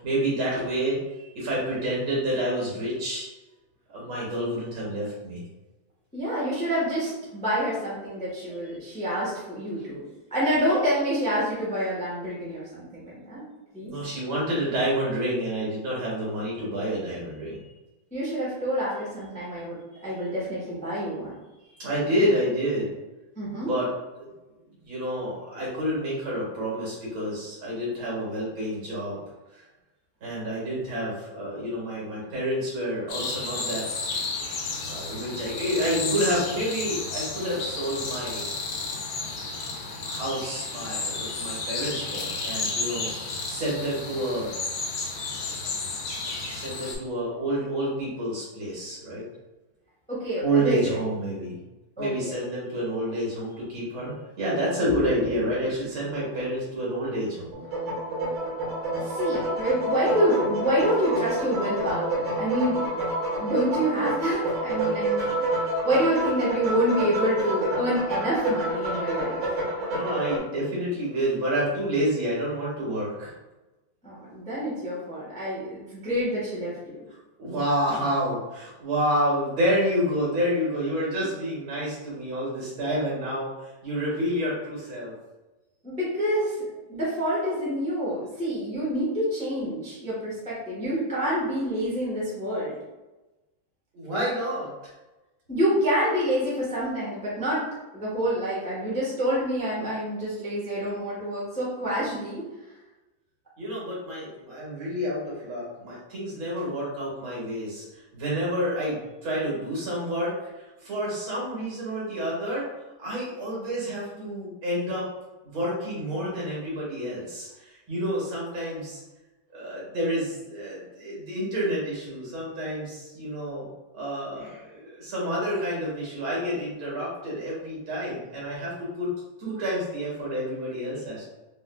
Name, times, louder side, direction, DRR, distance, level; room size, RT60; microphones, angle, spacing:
voice 1, 0.0-3.3 3.9-5.4 8.5-8.6 13.8-17.7 21.6-23.0 23.6-23.9 24.2-24.3 24.8-29.2 30.2-33.9 34.8-38.5 40.0-43.1 43.5-44.6 46.5-49.3 50.4-51.6 52.0-57.5 69.9-73.3 77.4-85.1 93.9-94.7 103.6-112.7 113.0-115.1 115.4-119.0 119.5-123.7 123.9-129.1 129.4-131.2, equal, 85° right, -5 dB, 2.1 m, -29 dB
voice 2, 6.1-10.0 10.3-13.4 13.7-13.9 18.1-21.3 23.4-23.7 50.1-51.0 52.0-52.3 59.0-62.8 63.4-69.4 74.0-77.0 85.8-92.7 95.5-97.7 97.9-102.4, equal, 10° left, -7 dB, 0.4 m, -27 dB
sound 1, 33.1-47.0, left 3 dB, 75° left, 1.3 m, -32 dB
sound 2, 57.5-70.4, right 1 dB, 65° right, 1.7 m, -28 dB
4.5 x 2.2 x 2.2 m, 1.1 s
omnidirectional pair, 2.1 m